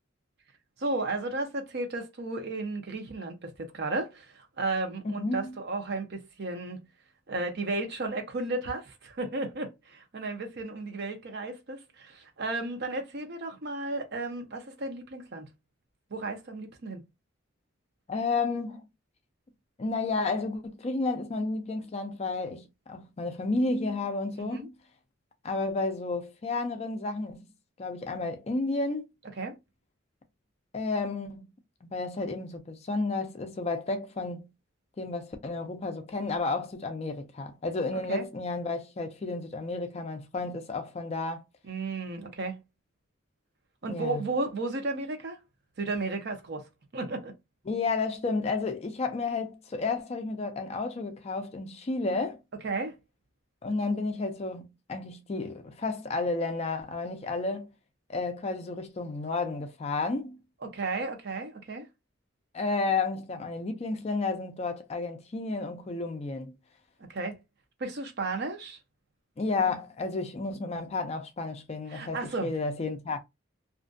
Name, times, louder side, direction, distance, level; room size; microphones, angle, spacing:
voice 1, 0.8-6.9 7.3-15.5 16.1-17.0 24.4-24.7 29.4-29.6 38.1-38.3 41.6-42.6 43.8-45.4 45.8-46.7 46.9-47.3 52.6-53.0 60.6-61.9 67.1-67.4 67.8-68.8 71.9-72.5, right 3 dB, 50° right, 0.6 m, -34 dB
voice 2, 5.0-5.6 18.1-18.8 19.8-24.7 25.4-27.4 27.8-29.1 30.7-31.4 31.8-34.5 35.0-41.4 43.9-44.2 47.7-52.4 53.6-57.7 58.1-60.4 62.5-66.5 69.4-73.2, left 3 dB, 30° left, 0.3 m, -31 dB
2.4 x 2.2 x 2.5 m
head